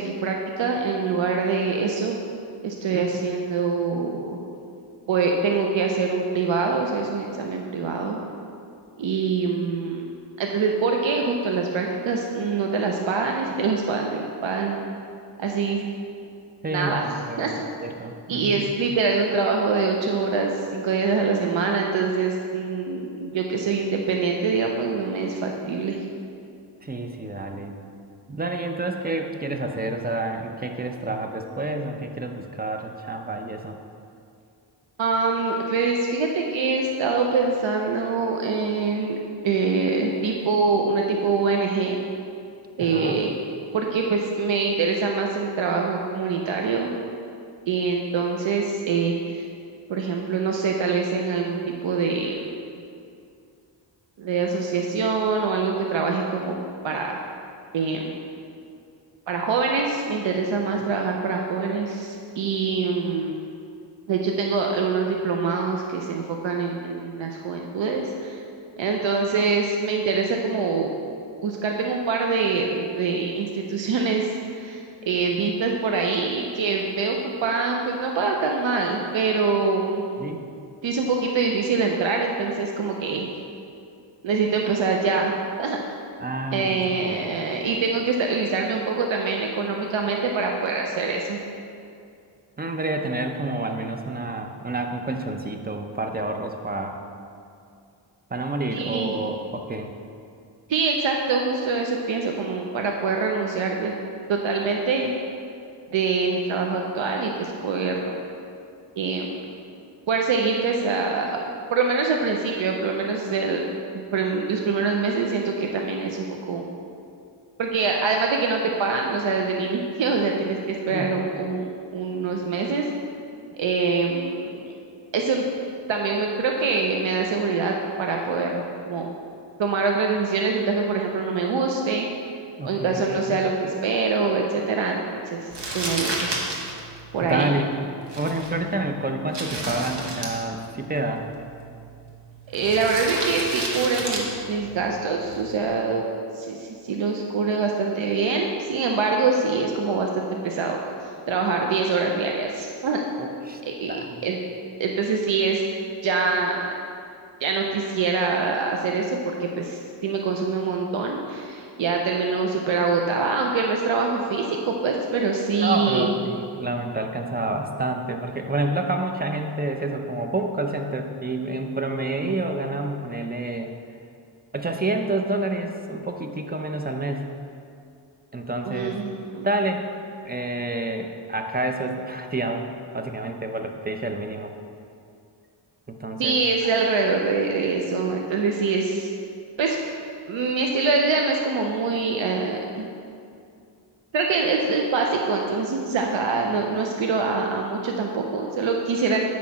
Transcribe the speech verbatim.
su práctica, en lugar de eso, estoy haciendo, pues tengo que hacer un privado, o sea, es un examen privado. Y mm, entonces, porque justo las prácticas no te las pagan, y si te las pagan, te las pagan así, Sí, nada. sí, es cierto. Y Ujú. es literal un trabajo de ocho horas, cinco días a la semana, entonces mm, yo que soy independiente, digamos, no me es factible. Sí, sí, dale. Dale, y entonces, ¿qué quieres hacer? O sea, ¿en qué quieres trabajar después? ¿En qué quieres buscar chamba y eso? Am, pues fíjate que he estado pensando en eh, tipo, una tipo O N G, Ajá. eh, porque pues me interesa más el trabajo comunitario y entonces, eh, por ejemplo, no sé, tal vez en algún tipo de, de asociación o algo que trabaje como para, em, para jóvenes, me interesa más trabajar para jóvenes y mm, de hecho tengo algunos diplomados que se enfocan en, en las juventudes, entonces me interesa como buscar, tengo un par de, de instituciones eh, vistas por ahí que veo que pagan, pues no pagan tan mal, pero Sí. sí es un poquito difícil entrar, entonces como que necesito empezar ya. Ah, listo. Eh, y tengo que estabilizarme un poco también económicamente para poder hacer eso. Mm, Debería tener como al menos una, una, un colchoncito, un par de ahorros para no morir, o, Sí, o qué. sí, exacto, justo eso pienso, como para poder renunciar de- totalmente de mi trabajo actual y pues poder, eh, poder seguir pues a, por lo menos al principio, por lo menos el- prim- los primeros meses siento que también es un poco, porque además de que no te pagan, o sea, desde el inicio, o sea, tienes que esperar un- un- unos meses. em, Eso también me, creo que me da seguridad para poder como tomar otras decisiones en caso, por ejemplo, no me guste o en Ok, caso no sea lo que espero, etcétera. Entonces, como por ahí. dale. Por ejemplo, ahorita en el call, ¿cuánto te pagan? O sea, sí te da. Eh, la verdad es que sí cubre mis, mis gastos, o sea, sí, sí, sí los cubre bastante bien. Sin embargo, sí es como bastante pesado trabajar diez horas diarias. Uy, Y, dale. en- entonces sí es ya ya no quisiera hacer eso porque pues sí me consume un montón. Ya termino súper agotada, aunque no es trabajo físico, pues, pero No, pero sí, sí, la mental cansa bastante, porque por ejemplo acá mucha gente es eso, como pum, call center, y en promedio ganan, ponele ochocientos dólares, un poquitico menos al mes. Entonces, mm, dale, eh, acá eso es, digamos, básicamente por lo que te dije, el mínimo. Entonces, sí, es alrededor de, de eso. Entonces sí es, pues, mi estilo de vida no es como muy, eh, creo que es, es básico, entonces, acá no, no aspiro a, a mucho tampoco, solo quisiera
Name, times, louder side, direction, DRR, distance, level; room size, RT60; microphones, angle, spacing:
voice 1, 0.0-2.2 2.6-4.4 5.1-8.2 9.0-10.1 10.4-14.8 15.4-15.9 16.7-17.1 17.4-17.7 18.3-26.0 35.0-39.2 39.4-42.0 42.8-43.3 43.7-46.9 47.7-49.4 49.9-52.5 54.2-56.5 56.8-57.2 57.7-58.2 59.3-63.4 64.1-68.4 68.8-70.9 71.4-80.0 80.8-83.3 84.2-85.3 85.6-85.8 86.5-91.4 98.7-99.3 100.7-104.0 104.3-105.1 105.9-108.2 109.0-109.4 110.1-111.4 111.7-113.6 114.1-116.6 117.6-122.9 123.5-124.7 125.1-125.5 125.9-129.1 129.6-132.1 132.6-136.3 137.1-137.5 142.5-146.1 146.3-150.8 151.3-153.0 153.7-153.9 154.2-154.4 154.8-155.6 156.0-156.7 157.4-166.1 178.7-179.5 186.2-189.1 189.6-189.8 190.3-192.9 194.1-199.2, right 4 dB, 80° right, 1 dB, 0.6 m, -24 dB
voice 2, 16.6-18.6 26.8-27.8 28.3-33.8 42.8-43.2 80.2-80.5 86.2-87.2 92.6-97.0 98.3-99.9 120.9-121.2 132.6-133.4 137.2-137.7 138.2-141.3 153.2-153.6 153.9-154.2 165.6-173.7 174.5-177.2 178.3-179.0 179.4-179.9 180.2-182.7 182.9-184.5 185.9-186.4, right 2 dB, 20° right, 4 dB, 0.5 m, -28 dB
Crumpling crinkling, 135.5-145.7, right 2 dB, 65° right, 1.2 m, -33 dB
8.4 x 3.1 x 5.7 m, 2.4 s
wide cardioid pair, 65°, 45 cm